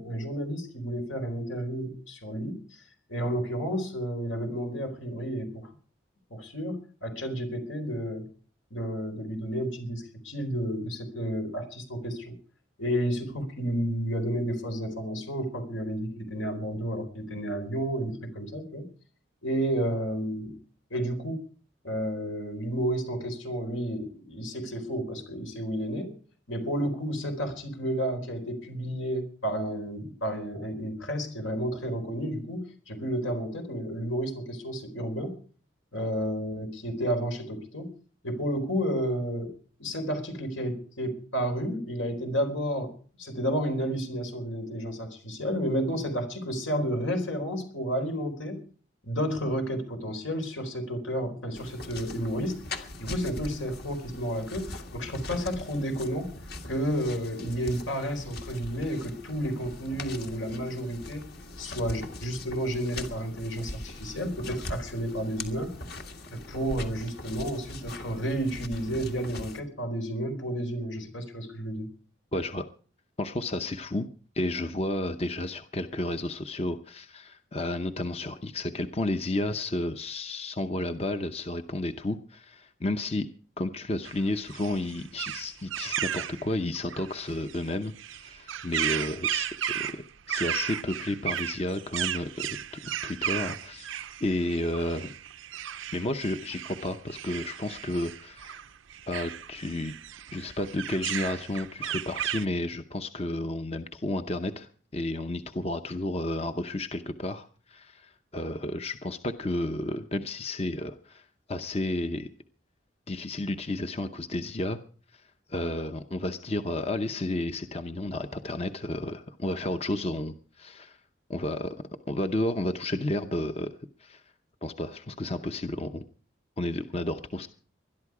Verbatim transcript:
un journaliste qui voulait faire une interview sur lui. Et en l'occurrence, euh, il avait demandé a priori, et pour, pour sûr, à ChatGPT de, de, de lui donner un petit descriptif de, de cet euh, artiste en question. Et il se trouve qu'il lui a donné des fausses informations. Je crois qu'il lui avait dit qu'il était né à Bordeaux alors qu'il était né à Lyon, et des trucs comme ça. Et, euh, et du coup, euh, l'humoriste en question, lui, il sait que c'est faux parce qu'il sait où il est né. Mais pour le coup, cet article-là qui a été publié par, un, par une, une presse qui est vraiment très reconnue, du coup, j'ai plus le terme en tête, mais l'humoriste en question, c'est Urbain, euh, qui était avant chez Topito. Et pour le coup, euh, cet article qui a été paru, il a été d'abord, c'était d'abord une hallucination de l'intelligence artificielle, mais maintenant cet article sert de référence pour alimenter d'autres requêtes potentielles sur cet auteur, enfin sur cet humoriste. Du coup, c'est un peu le C F un qui se mord la queue. Donc je trouve pas ça trop déconnant qu'il euh, y ait une paresse entre guillemets et que tous les contenus ou la majorité soient justement générés par l'intelligence artificielle, peut-être actionnés par des humains, pour euh, justement ensuite être réutilisés via des requêtes par des humains pour des humains. Je sais pas si tu vois ce que je veux dire. Ouais, je vois. Franchement, c'est assez fou. Et je vois déjà sur quelques réseaux sociaux, euh, notamment sur X, à quel point les I A se, s'envoient la balle, se répondent et tout. Même si, comme tu l'as souligné, souvent ils, ils, ils disent n'importe quoi, ils s'intoxent eux-mêmes, mais euh, c'est assez peuplé par les I A quand même, euh, Twitter. Et euh, mais moi, je j'y crois pas parce que je pense que bah, tu, je sais pas de quelle génération tu fais partie, mais je pense que on aime trop Internet et on y trouvera toujours euh, un refuge quelque part. Euh, je pense pas que même si c'est euh, assez difficile d'utilisation à cause des I A, euh, on va se dire euh, allez c'est c'est terminé, on arrête Internet, euh, on va faire autre chose, on, on va on va dehors, on va toucher de l'herbe. Euh, je pense pas, je pense que c'est impossible. On, on est on adore trop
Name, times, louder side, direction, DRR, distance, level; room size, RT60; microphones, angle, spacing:
voice 1, 0.0-2.8 3.1-5.7 6.3-8.3 8.7-12.4 12.8-18.9 19.4-20.6 20.9-21.4 21.8-26.1 26.5-35.4 35.9-37.9 38.2-39.5 39.8-42.9 43.2-48.6 49.0-56.3 56.7-61.3 61.6-65.7 66.3-71.9, equal, 85° left, 6 dB, 4.2 m, -31 dB
sound 1, 51.6-69.6, left 2 dB, 50° left, 1.8 m, -41 dB
voice 2, 72.3-72.7 73.2-74.1 74.3-83.3 83.6-89.5 89.7-95.1 95.9-98.6 99.1-100.0 100.3-112.3 113.1-114.8 115.1-115.2 115.5-121.0 121.3-121.7 122.1-123.7 124.0-124.2 124.6-126.0 126.6-127.5, left 1 dB, 30° left, 8 dB, 0.7 m, -32 dB
sound 2, 84.0-102.5, right 10 dB, 85° right, 0.6 m, -35 dB
21.0 x 12.0 x 4.8 m, 0.42 s
head